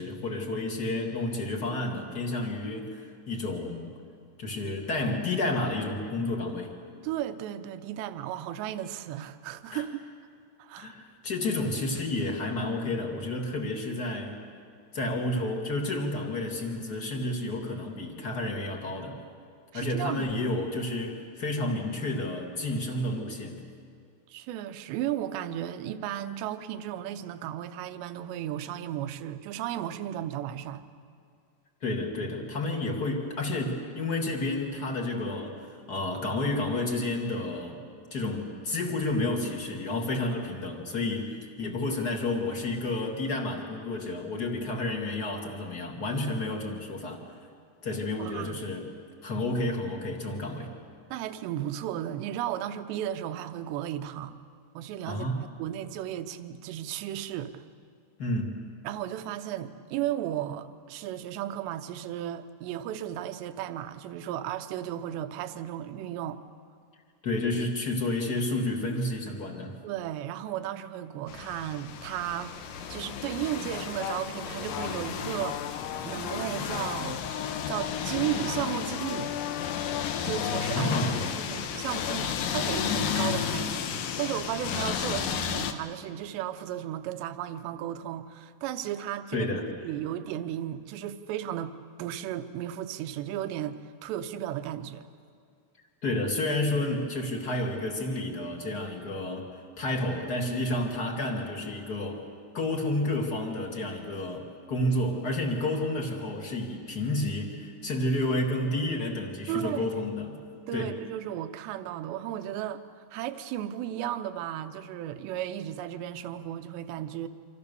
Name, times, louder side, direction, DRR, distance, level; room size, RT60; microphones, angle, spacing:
voice 1, 0.0-3.9 4.4-6.7 9.7-9.8 10.8-14.4 14.9-19.2 19.7-23.6 31.8-37.8 38.1-47.2 47.8-48.9 49.2-50.7 55.0-55.4 58.2-58.6 67.2-69.8 80.7-81.2 89.3-89.7 96.0-99.5 99.8-102.2 102.5-110.3 110.7-110.9, left 2 dB, 30° left, 2 dB, 1.9 m, -30 dB
voice 2, 7.0-10.0 10.6-10.9 19.7-20.3 24.3-30.8 48.2-48.6 51.1-54.4 54.7-57.6 58.8-66.4 69.8-72.5 72.9-77.2 77.7-79.4 80.2-80.9 81.4-89.5 89.8-95.1 109.5-110.0 110.7-117.3, right 11 dB, 80° right, 10 dB, 3.1 m, -34 dB
sound 1, 71.3-85.7, left 8 dB, 70° left, 2.3 m, -33 dB
sound 2, 73.8-80.8, left 11 dB, 85° left, 3.2 m, -38 dB
27.0 x 26.0 x 7.0 m, 2.2 s
omnidirectional pair, 5.2 m